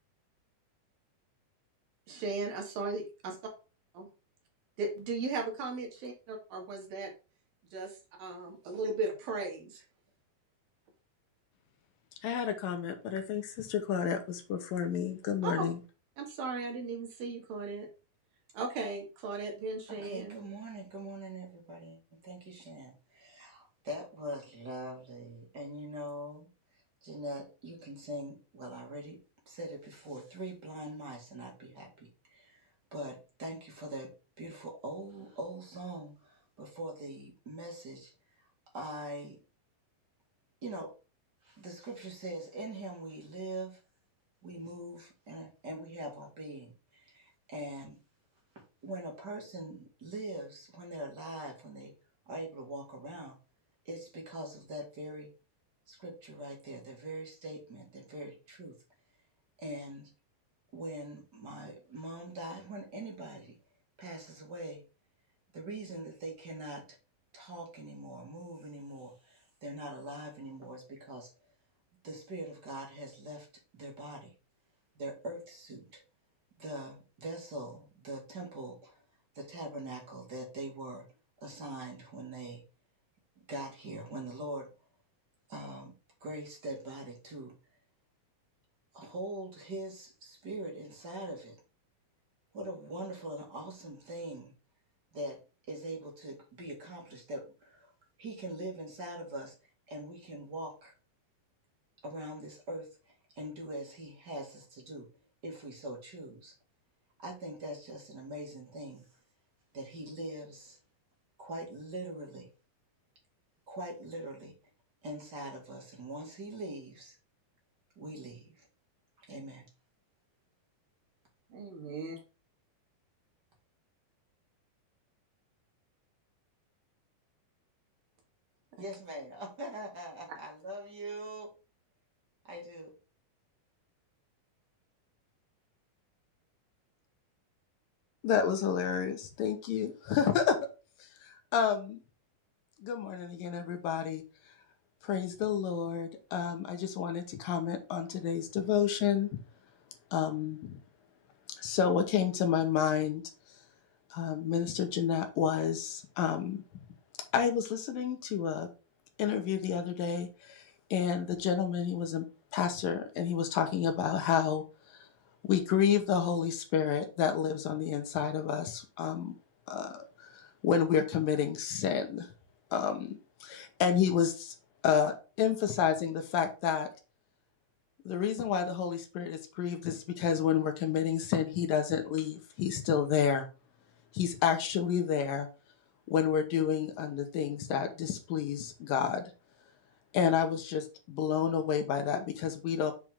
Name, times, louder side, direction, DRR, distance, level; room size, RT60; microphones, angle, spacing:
voice 1, 2.1-3.4 3.9-4.1 4.8-7.1 7.7-9.8 15.4-15.6 16.2-17.9 18.5-20.4 121.5-122.2, right 3 dB, 80° right, 2 dB, 3.7 m, -37 dB
voice 2, 12.2-15.8 138.2-140.6 141.5-142.0 142.8-144.2 145.0-149.3 150.1-150.8 151.6-153.2 154.1-156.6 157.3-158.7 159.2-160.6 160.9-162.2 162.5-164.6 165.4-169.3 169.7-172.3 172.7-174.5 174.8-176.9 178.1-183.5 184.1-185.5 186.1-189.2 190.1-192.9, left 8 dB, 75° left, 6 dB, 2.8 m, -30 dB
voice 3, 19.9-26.5 27.0-29.2 29.5-32.6 32.9-38.1 38.7-39.4 40.6-40.9 41.4-43.8 44.4-48.0 48.5-51.9 52.3-53.4 53.9-55.3 55.9-58.7 59.6-60.1 60.7-63.6 64.0-64.8 65.5-66.9 67.3-71.3 72.0-73.5 73.7-74.3 74.9-76.0 76.6-79.0 79.3-81.0 81.4-82.6 83.5-84.7 85.5-85.9 86.2-87.5 88.9-91.6 92.5-94.5 95.1-95.4 95.7-97.9 98.2-99.5 99.9-100.9 102.0-105.1 105.4-106.5 107.2-109.0 109.7-110.8 111.4-112.5 113.7-114.5 115.0-117.2 118.0-118.7 119.2-119.6 128.8-131.5 132.4-132.9, right 1 dB, 35° right, 0 dB, 2.2 m, -42 dB
7.7 x 4.6 x 3.6 m, 0.32 s
omnidirectional pair, 4.1 m